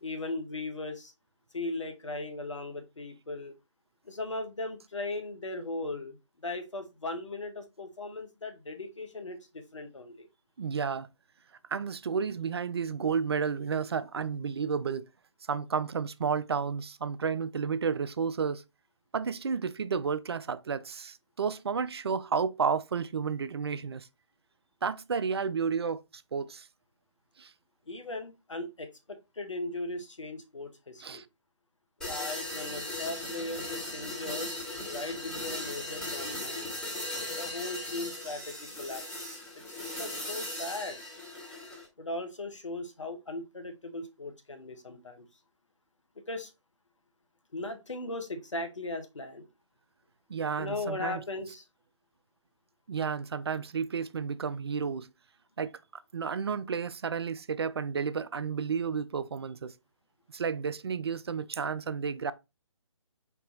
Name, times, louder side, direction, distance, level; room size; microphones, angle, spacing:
voice 1, 0.0-1.1 1.5-3.5 4.0-6.2 6.4-10.3 27.9-31.2 32.0-34.5 34.8-36.7 37.3-39.4 39.7-41.0 42.0-45.2 46.3-46.5 47.5-49.5 50.6-51.6, left 2 dB, 75° left, 1.2 m, -38 dB
voice 2, 10.6-11.1 11.7-15.1 15.5-18.6 19.1-24.1 24.8-26.7 27.4-27.5 31.0-31.2 50.3-51.2 52.9-55.1 55.6-55.7 56.1-59.7 60.3-62.3, right 6 dB, 55° right, 0.4 m, -31 dB
sound 1, 32.0-41.9, left 1 dB, 5° left, 1.5 m, -38 dB
4.6 x 2.7 x 3.9 m
figure-of-eight pair, 140°, 16 cm